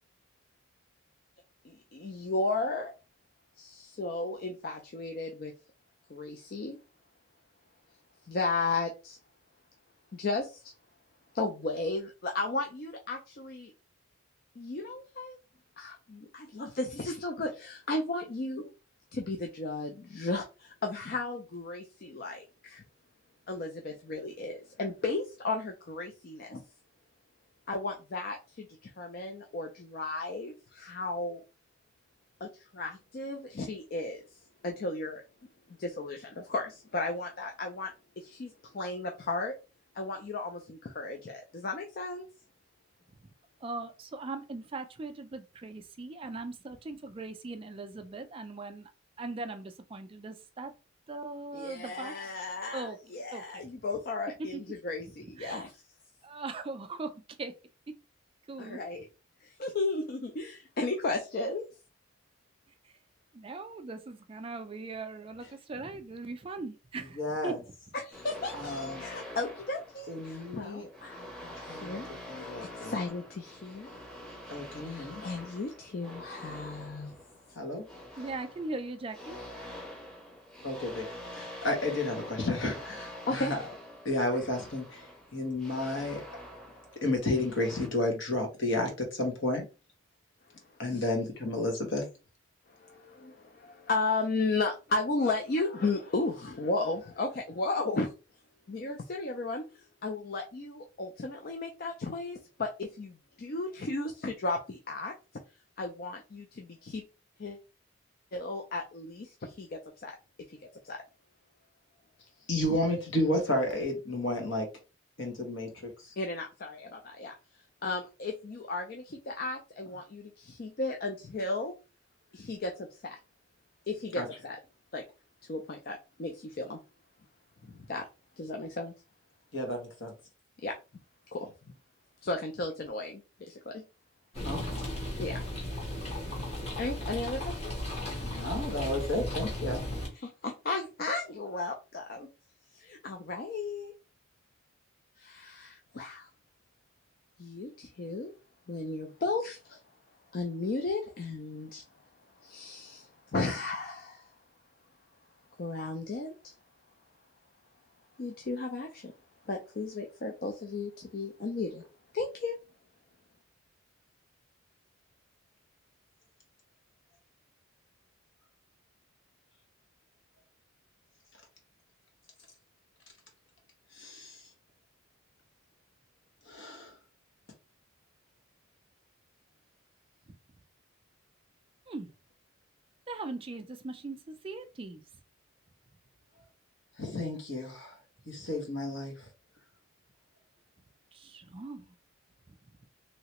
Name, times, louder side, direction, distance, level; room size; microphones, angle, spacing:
voice 1, 1.6-2.9 3.6-5.5 6.1-6.8 8.3-9.2 10.1-10.7 11.3-13.7 14.6-15.4 15.8-18.7 19.1-22.8 23.5-26.6 27.7-31.4 32.4-34.4 34.6-35.2 35.7-39.6 40.0-42.2 51.5-55.7 58.6-59.1 59.4-61.7 67.9-72.1 72.4-72.5 72.8-73.9 74.7-77.1 83.3-83.5 90.9-91.1 92.7-98.1 98.7-105.1 105.8-107.0 107.4-107.6 108.3-110.2 110.5-111.0 116.2-117.3 117.8-121.7 122.3-123.2 123.9-124.6 124.9-125.0 125.5-126.8 127.9-128.1 128.4-128.9 130.6-130.8 131.3-131.5 132.2-133.8 134.6-134.7 135.2-135.4 136.8-137.7 140.1-142.3 142.7-143.9 145.2-146.3 147.4-148.3 148.7-149.8 150.3-151.8 152.4-154.3 155.6-156.5 158.2-159.1 159.5-161.8 162.1-162.6, left 3 dB, 45° left, 0.4 m, -35 dB
voice 2, 43.6-48.9 49.2-50.7 51.1-52.3 52.7-53.0 53.3-53.7 54.4-54.6 55.4-55.6 56.2-57.5 57.9-58.0 58.5-58.8 62.8-62.9 63.3-67.6 78.2-79.4 181.9-182.1 183.1-185.0 188.4-188.5 191.1-191.9 192.5-192.6, right 3 dB, 25° right, 0.3 m, -40 dB
voice 3, 67.2-67.6 68.5-69.0 70.1-70.9 71.7-72.9 74.5-75.2 77.6-77.8 80.6-83.6 84.0-85.1 85.3-86.2 87.0-89.6 90.8-92.0 112.5-114.7 115.2-115.7 124.2-124.3 129.5-130.1 134.4-134.8 138.2-139.8 173.9-174.4 176.5-176.9 187.0-188.0 188.3-189.2, left 1 dB, 70° left, 1.3 m, -32 dB
sound 1, 68.1-87.9, left 1 dB, 5° left, 0.8 m, -46 dB
sound 2, 134.3-140.1, left 1 dB, 30° left, 1.0 m, -35 dB
3.2 x 2.8 x 2.9 m
head